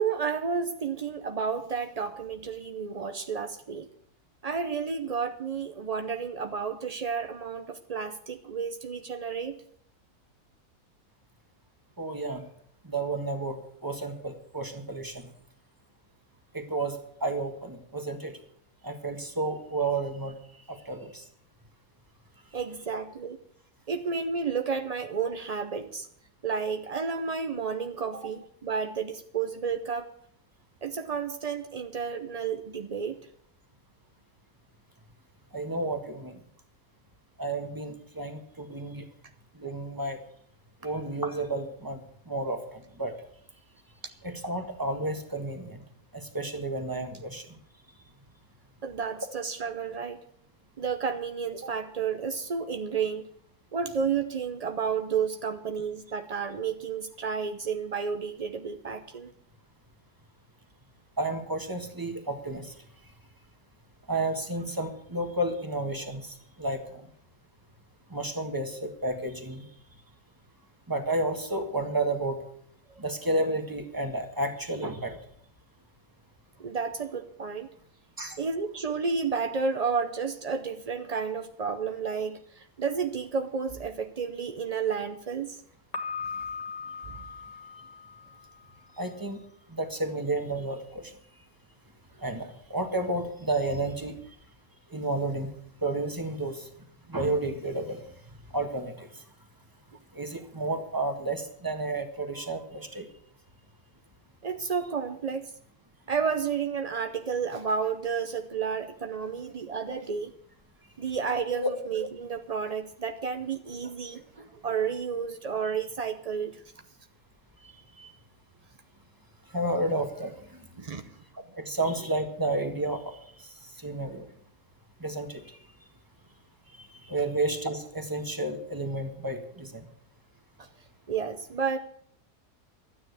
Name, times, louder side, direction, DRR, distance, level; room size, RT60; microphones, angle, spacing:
voice 1, 0.0-3.9 4.4-9.6 22.5-23.4 23.9-26.1 26.4-30.1 30.8-33.2 48.8-50.2 50.8-53.3 53.7-59.3 76.6-77.7 78.4-85.6 104.4-105.5 106.1-110.3 111.0-116.6 120.8-121.0 131.1-131.8, right 6 dB, 50° right, 8 dB, 0.4 m, -31 dB
voice 2, 12.0-12.4 12.8-13.6 13.8-15.3 16.5-18.3 18.8-20.3 20.7-21.2 35.5-36.3 37.4-39.0 39.5-40.2 40.8-43.1 44.2-45.8 46.1-47.5 61.2-62.7 64.1-67.1 68.1-69.6 70.9-72.4 73.0-75.2 78.2-78.4 89.0-89.4 89.7-91.1 92.2-94.2 94.9-95.5 95.8-96.7 97.1-98.0 98.5-99.1 100.1-103.1 111.5-111.7 118.0-118.1 119.5-120.3 121.6-123.1 123.8-124.2 125.0-125.4 126.8-129.8, right 2 dB, 15° right, 5 dB, 1.5 m, -31 dB
Piano, 85.9-88.8, left 5 dB, 25° left, 1.4 m, -38 dB
12.5 x 9.6 x 8.1 m, 0.65 s
omnidirectional pair, 1.7 m